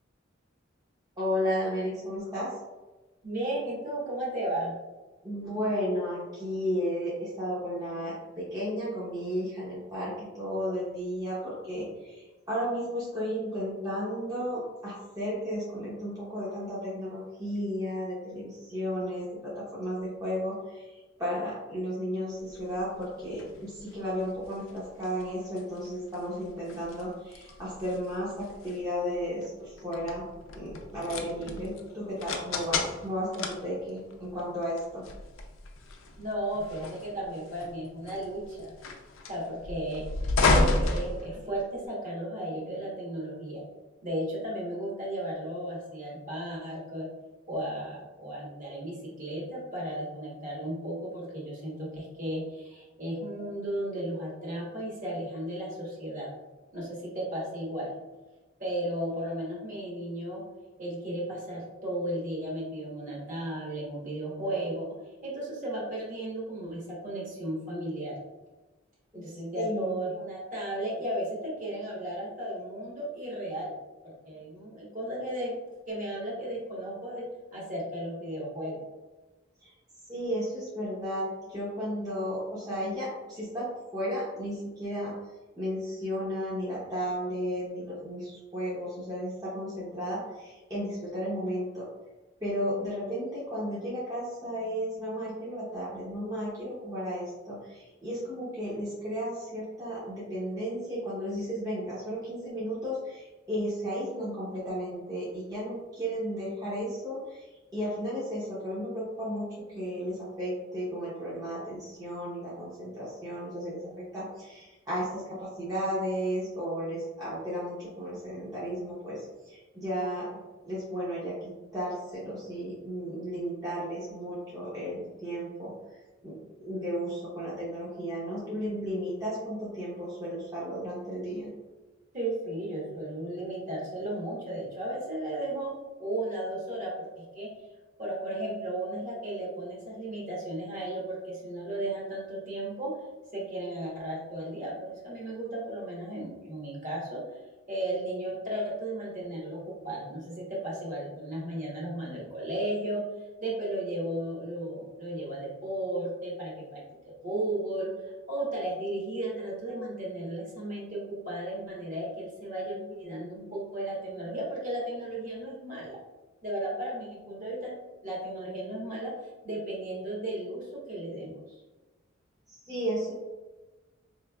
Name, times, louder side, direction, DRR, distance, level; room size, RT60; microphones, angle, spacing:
voice 1, 1.2-2.5 5.2-30.2 30.5-35.0 69.1-70.0 79.6-79.7 80.1-85.1 85.6-91.8 92.4-120.3 120.6-131.5 172.5-173.1, equal, 20° right, -9 dB, 0.8 m, -34 dB
voice 2, 3.2-4.8 36.2-38.7 39.3-40.1 40.5-43.6 44.0-47.1 47.5-56.3 56.7-57.9 58.6-60.4 60.8-65.0 65.2-68.2 69.1-73.7 74.0-75.6 75.9-77.3 77.5-78.9 132.1-137.5 138.0-143.0 143.3-147.2 147.7-153.0 153.4-156.8 157.2-166.0 166.4-167.7 168.0-169.1 169.4-171.6, right 1 dB, 40° right, -5 dB, 1.1 m, -34 dB
sound 1, 22.5-41.9, left 2 dB, 85° left, 0.5 m, -33 dB
4.4 x 3.1 x 2.3 m, 1.2 s
head